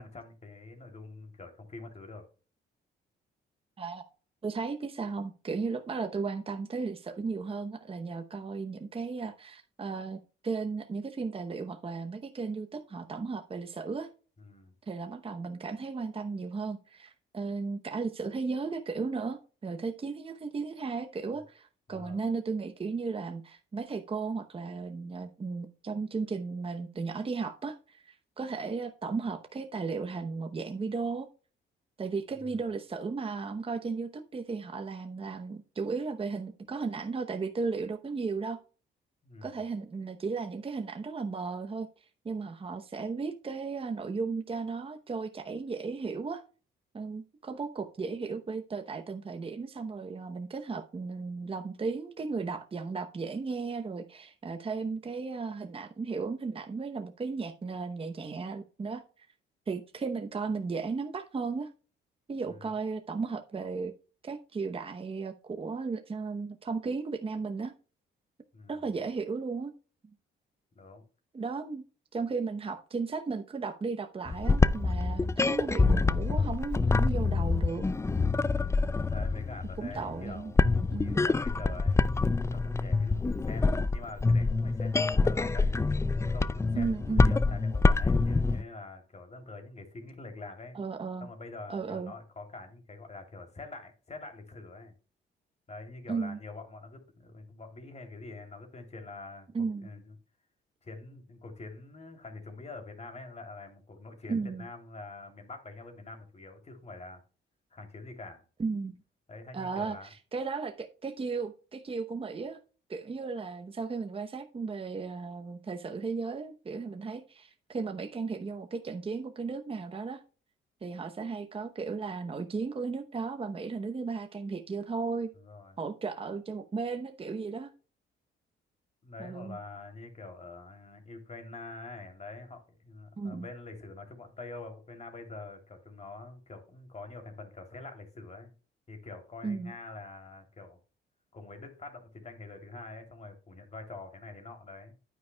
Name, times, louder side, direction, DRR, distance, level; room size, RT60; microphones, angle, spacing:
voice 1, 0.0-2.2 14.4-14.7 21.9-22.2 32.3-32.7 39.2-39.6 62.5-62.7 68.5-68.8 70.7-71.0 79.0-82.0 82.5-85.7 86.2-90.8 91.2-94.9 95.7-99.5 99.8-100.1 100.8-107.2 107.7-108.4 109.3-110.1 125.4-125.8 129.0-138.5 138.9-140.8 141.3-144.9, left 3 dB, 35° left, 4 dB, 3.0 m, -45 dB
voice 2, 4.4-14.1 14.9-31.3 32.0-38.6 39.4-41.9 42.2-46.4 46.9-59.3 59.7-61.7 62.3-63.9 64.2-67.7 68.7-69.7 71.3-71.8 72.1-77.8 79.8-80.5 80.9-81.2 86.7-87.4 90.7-91.3 91.7-92.1 96.1-96.4 99.5-99.9 104.3-104.6 108.6-108.9 109.5-112.6 112.9-120.2 120.8-125.3 125.8-127.7 129.2-129.6 133.2-133.5 139.4-139.7, right 4 dB, 30° right, 6 dB, 0.9 m, -35 dB
sound 1, 74.3-88.6, left 3 dB, 15° left, 0.4 m, -26 dB
9.5 x 9.3 x 2.3 m, 0.36 s
cardioid pair, 90°, 20 cm